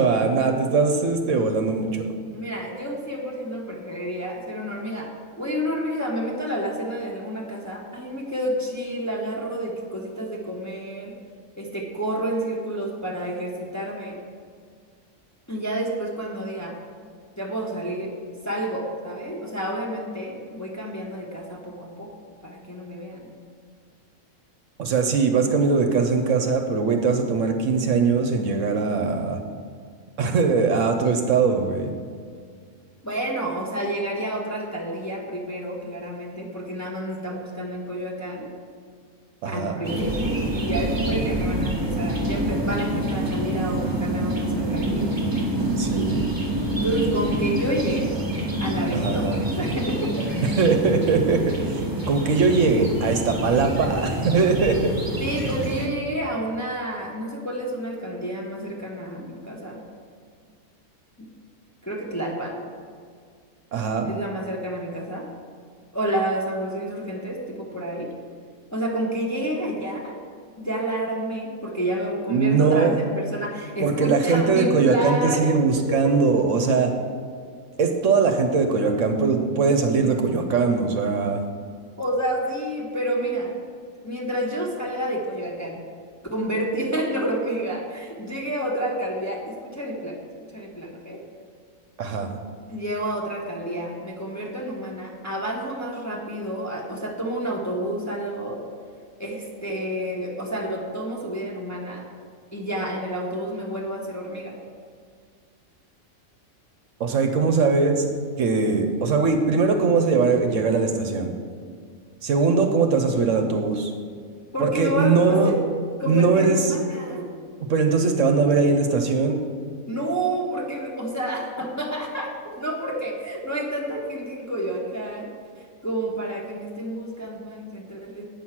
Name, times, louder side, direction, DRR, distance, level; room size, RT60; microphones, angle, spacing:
voice 1, 0.0-2.1 24.8-29.4 30.2-31.9 39.4-39.8 45.8-46.3 48.9-49.4 50.4-54.9 63.7-64.2 72.3-73.0 73.8-76.9 77.8-81.4 92.0-92.3 107.0-108.0 108.4-111.3 112.2-113.9 114.6-115.5 116.0-116.6 117.7-119.4, right 4 dB, 65° right, 5 dB, 1.0 m, -21 dB
voice 2, 2.3-11.1 11.6-14.2 15.5-16.8 17.4-18.1 18.4-22.1 22.4-23.3 33.0-38.5 39.5-45.1 46.6-48.1 48.6-50.3 55.2-59.9 61.2-61.3 61.8-62.6 64.0-65.3 65.9-68.1 68.7-70.2 70.6-75.5 75.8-76.2 82.0-83.6 84.0-85.8 86.3-90.2 90.4-91.2 92.7-98.6 99.2-102.1 102.5-104.6 114.5-115.5 116.0-117.2 119.9-125.3 125.8-128.3, right 1 dB, 15° left, -2 dB, 0.9 m, -29 dB
sound 1, 39.8-55.9, right 1 dB, 15° right, 1.1 m, -26 dB
8.5 x 6.2 x 5.8 m, 2.1 s
omnidirectional pair, 1.5 m